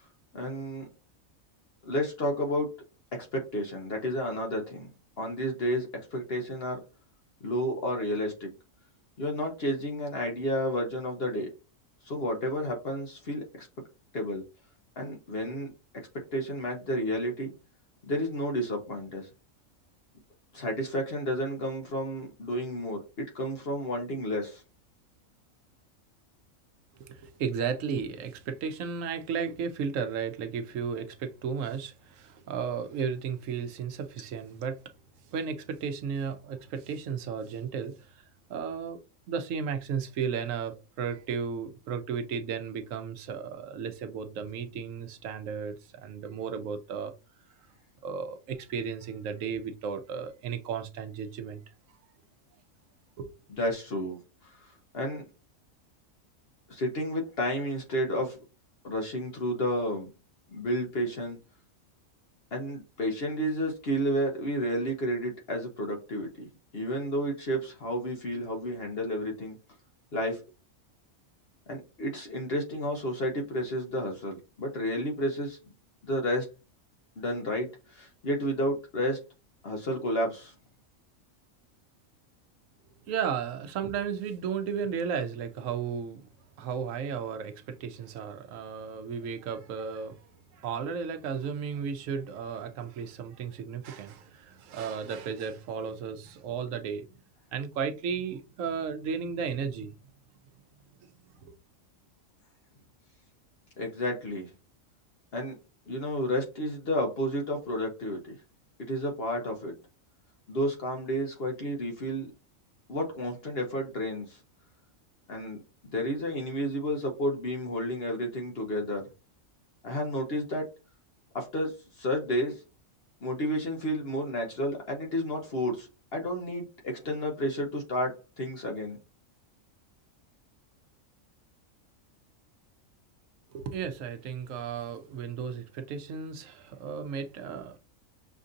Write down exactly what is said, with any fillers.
And let's talk about expectation. That is another thing. On these days, expectations are low or realistic. You are not chasing an idea version of the day. So whatever happens feel expectable. And when expectation match the reality, there is no disappointment. Satisfaction doesn't come from doing more. It comes from wanting less. Exactly. Expectation act like a filter, right? Like if you expect too much, uh, everything feels insufficient. But when expectation uh, expectations are gentle, uh, the same actions feel enough. Productive productivity then becomes uh, less about the meeting standards and more about the uh, experiencing the day without uh, any constant judgment. That's true. And sitting with time instead of rushing through the build patience. And patience is a skill where we rarely credit as a productivity, even though it shapes how we feel, how we handle everything, life. And it's interesting how society presses the hustle, but rarely presses the rest done right. Yet without rest, hustle collapse. Yeah, sometimes we don't even realize like how how high our expectations are. Uh, we wake up uh, already like assuming we should uh, accomplish something significant. Uh, the pressure follows us all the day and quietly uh, draining the energy. Exactly. And you know, rest is the opposite of productivity. It is a part of it. Those calm days quietly refill what constant effort drains. And there is an invisible support beam holding everything together. I have noticed that after such days, motivation feels more natural and it is not forced. I don't need external pressure to start things again. Yes, I think uh, when those expectations uh, met, uh,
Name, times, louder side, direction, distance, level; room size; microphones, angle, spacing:
voice 1, 0.3-0.9 1.8-2.8 3.3-4.9 5.2-6.8 7.4-8.5 9.2-11.5 12.1-13.7 14.1-14.4 15.0-15.7 16.3-17.5 18.1-19.3 20.5-24.6 53.5-54.2 54.9-55.2 56.7-58.4 58.8-60.1 60.5-61.4 62.5-66.5 66.7-69.6 70.1-70.4 71.7-75.6 76.0-76.5 77.2-79.2 79.6-80.5 103.8-104.5 105.3-105.5 105.9-108.4 108.8-109.7 110.5-112.3 112.9-114.4 115.3-115.6 115.9-119.0 119.8-120.7 121.3-122.6 123.2-129.0, equal, 50° left, 1.0 m, -31 dB
voice 2, 27.0-34.8 35.3-38.2 38.5-39.0 39.3-47.1 48.0-51.6 53.2-53.3 83.1-86.3 86.6-97.1 97.5-99.9 101.0-101.1 101.4-101.5 133.5-137.8, right 6 dB, 75° right, 1.0 m, -34 dB
5.9 x 2.6 x 2.5 m
omnidirectional pair, 1.4 m